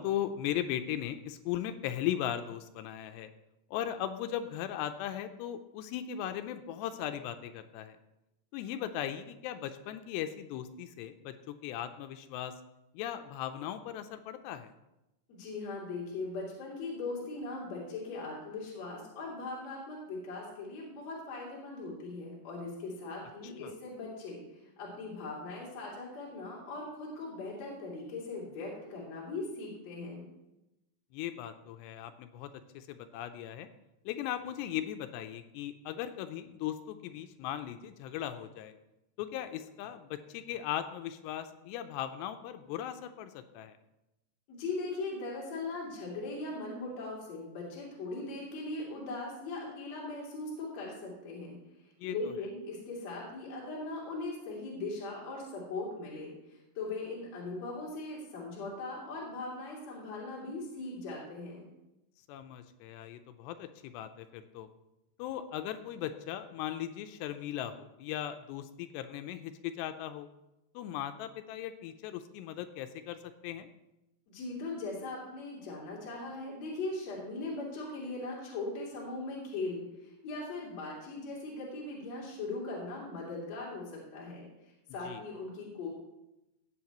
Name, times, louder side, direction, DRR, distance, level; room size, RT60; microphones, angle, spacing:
voice 1, 0.0-3.3 3.7-8.0 8.5-12.5 12.9-14.7 23.6-23.7 31.1-33.7 34.1-38.7 39.2-43.8 52.0-52.1 62.3-64.7 65.2-70.3 70.7-73.7 85.0-85.2, left 11 dB, 85° left, 9 dB, 2.6 m, -38 dB
voice 2, 15.3-24.4 24.8-30.3 44.5-51.6 52.0-61.7 74.3-84.5 84.9-85.9, left 3 dB, 45° left, -5 dB, 3.4 m, -39 dB
17.0 x 7.9 x 3.0 m, 0.92 s
omnidirectional pair, 5.1 m